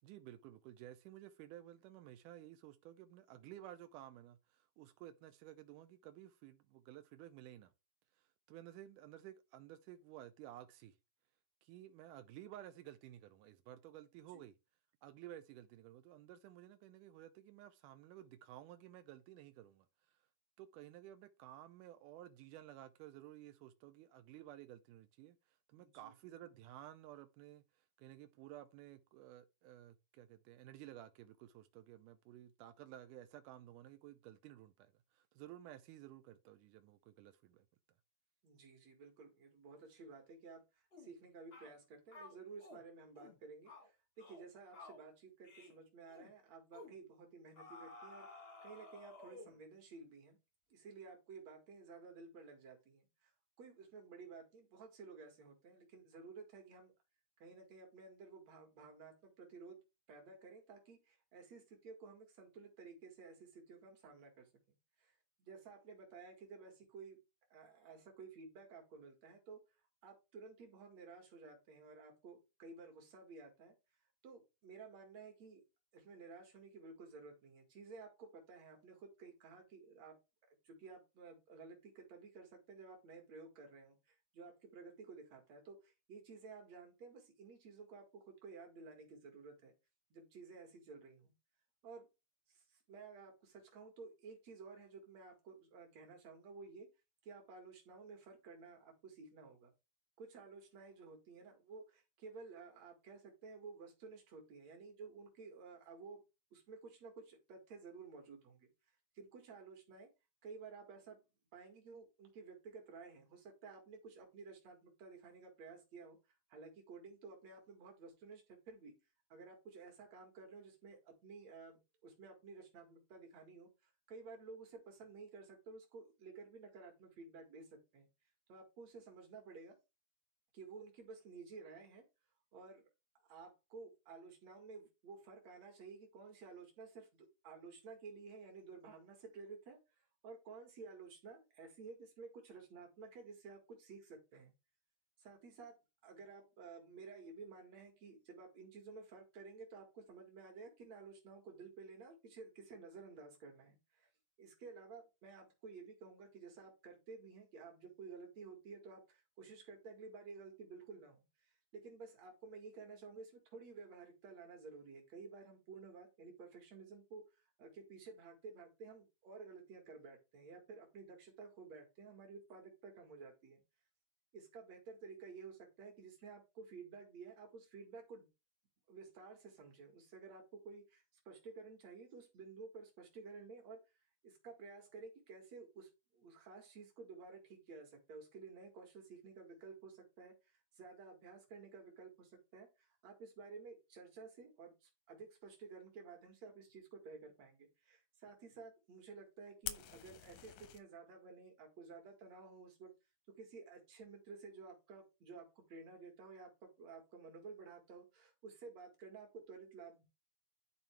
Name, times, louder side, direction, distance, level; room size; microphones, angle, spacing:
voice 1, 0.0-7.7 8.1-11.0 11.6-14.5 15.0-20.2 20.6-37.7, right 13 dB, 90° right, 2.2 m, -54 dB
voice 2, 25.8-26.1 38.4-40.6 41.0-48.3 48.6-50.4 50.7-53.3 53.6-56.9 57.4-59.8 60.1-67.2 67.5-69.6 70.0-73.7 74.2-75.6 75.9-80.2 80.6-89.7 90.1-91.3 91.8-92.1 92.5-96.9 97.2-99.7 100.2-106.2 106.5-108.7 109.1-110.1 110.4-111.2 111.5-116.2 116.5-119.0 119.3-128.1 128.5-129.8 130.5-132.0 132.5-132.8 133.2-144.5 145.2-145.8 146.0-154.1 154.4-173.6 174.3-178.3 178.9-183.8 184.2-202.9 203.4-210.0, right 4 dB, 60° right, 3.1 m, -54 dB
sound 1, 40.9-41.1 41.5-41.7 42.1-42.8 43.2-43.4 43.7-43.9 44.2-44.5 44.7-45.0 45.4-45.7 46.1-46.3 46.7-47.0 47.6-49.6, left 2 dB, 40° left, 0.8 m, -55 dB
Fire, 199.6-200.8, left 12 dB, 90° left, 2.3 m, -46 dB
11.0 x 4.4 x 3.4 m
omnidirectional pair, 3.6 m